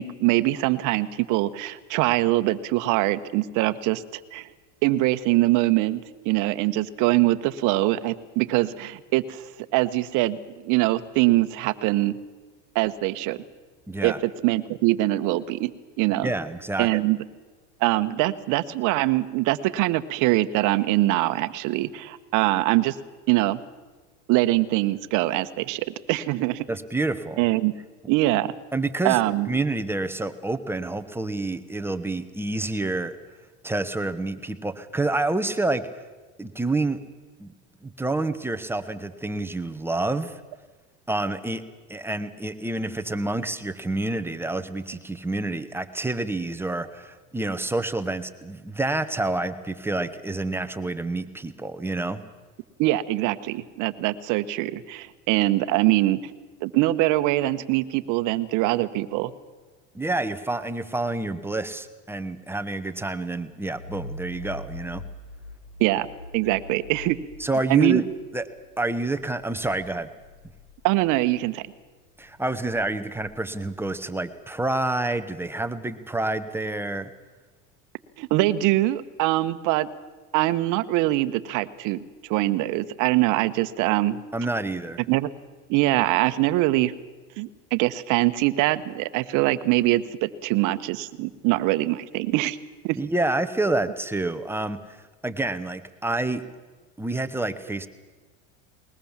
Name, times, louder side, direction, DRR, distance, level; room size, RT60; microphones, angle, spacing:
voice 1, 0.0-4.0 4.3-4.5 4.8-9.4 9.7-10.4 10.6-12.2 12.7-13.4 14.0-14.1 14.4-15.7 16.0-16.3 16.8-17.2 17.8-22.9 23.3-23.6 24.3-26.6 27.4-27.7 28.1-28.5 29.0-29.5 52.8-56.2 56.6-59.3 65.8-66.1 66.3-67.2 67.7-68.0 70.8-71.6 78.2-79.9 80.3-82.0 82.3-84.2 85.1-85.3 85.7-86.9 87.4-92.6 92.8-93.0, right 17 dB, 50° right, 13 dB, 1.2 m, -23 dB
voice 2, 13.9-14.2 16.2-16.9 26.7-27.4 28.7-29.2 29.5-33.1 33.6-35.9 36.4-37.0 37.4-37.5 37.8-40.4 41.1-41.6 41.9-52.2 59.9-65.0 67.4-68.0 68.3-68.5 68.8-70.1 72.2-77.1 84.3-85.0 92.9-95.0 95.2-96.4 97.0-97.9, right 2 dB, 5° right, 10 dB, 1.0 m, -28 dB
sound 1, 63.4-71.6 72.0-74.6, left 2 dB, 70° left, 5.5 m, -44 dB
20.5 x 20.5 x 7.3 m, 1.3 s
supercardioid pair, 125°, 38 cm